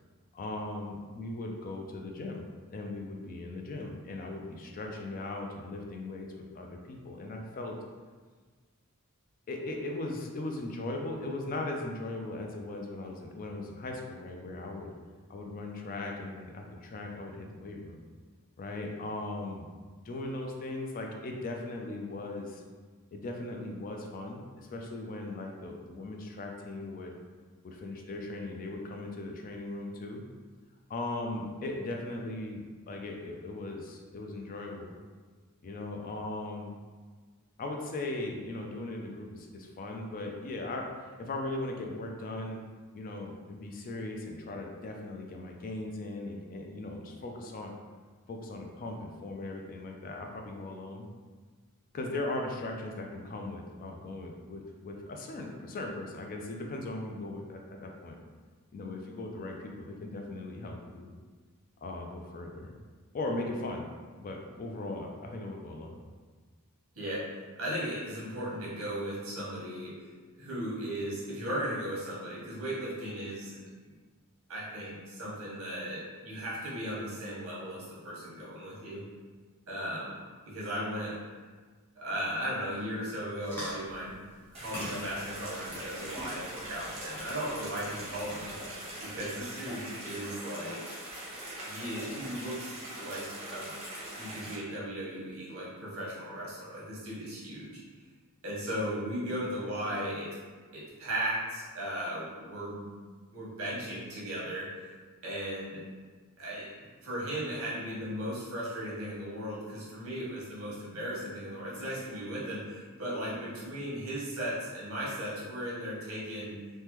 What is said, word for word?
um, we would go to the gym and we would be in the gym and I would be stretching out and lifting weights with other people. And I felt it, it, it was it was enjoyable. It was not as enjoyable as it was when I was in, when I was in high school, right? Where I would I would run track and then after track I would hit the weight room, right? Um, doing those things like it definitely was it definitely was fun, especially when like the, the women's track team would would finish their training, they would come into the training room too. Um, it definitely like it, it, it was it was enjoyable. You know, um, I would say you know doing it in the group is, is fun, but yeah, I, if I really want to get work done, you know, and be serious and try to definitely get my gains in, and, and you know just focus on focus on the pump and form and everything like that. I'll probably go alone because there are distractions that can come with uh, going with with a certain a certain person. I guess it depends on who you go with at, at that point. You know, if you go with the right people, they can definitely help you uh, go further or make it fun. But overall, I think I would go alone. Yeah, I think it is important to go with somebody who is, if you are going to go with somebody, because weightlifting is, I think, something that you have to be on the same level as the person going with you. Um, because I went, uh, I don't know, a year or so ago, a buddy of mine called me a basketball and said, why workout? And I don't know why he called me, because this dude is like, he, he looks like uh, he could be a W W E like professional wrestler. Like this dude is huge, and so we go to the Y. It's it's packed. Uh, we're we're benching together, and I, for him it had to be the most frustrating thing in the world. Because for me it was the most embarrassing thing in the world. It's nice to be with him, but like between his sets and my sets, we're in there taking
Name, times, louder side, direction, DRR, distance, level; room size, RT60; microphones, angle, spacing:
voice 1, 0.3-7.7 9.5-14.9 15.3-18.0 18.6-19.7 20.0-22.6 23.1-27.1 27.6-30.2 30.9-34.9 35.6-36.8 37.6-42.6 42.9-47.8 48.3-51.1 51.9-58.2 58.7-61.1 61.8-62.8 63.1-63.8 64.2-66.0, left 2 dB, 40° left, 1 dB, 0.3 m, -38 dB
voice 2, 66.9-67.3 67.6-70.1 70.4-73.9 74.5-79.1 79.7-81.2 81.9-84.1 84.5-88.5 89.0-90.8 91.6-93.7 94.1-97.8 98.4-100.4 100.7-102.9 103.3-104.9 105.2-105.8 106.4-106.7 107.0-116.6, equal, 65° right, -7 dB, 1.1 m, -36 dB
sound 1, 83.4-89.7, equal, 10° left, 0.8 m, -46 dB
Ambiance Fountain Small Loop Stereo, 84.5-94.5, right 1 dB, 30° right, 0.8 m, -42 dB
3.3 x 2.1 x 2.9 m, 1.4 s
head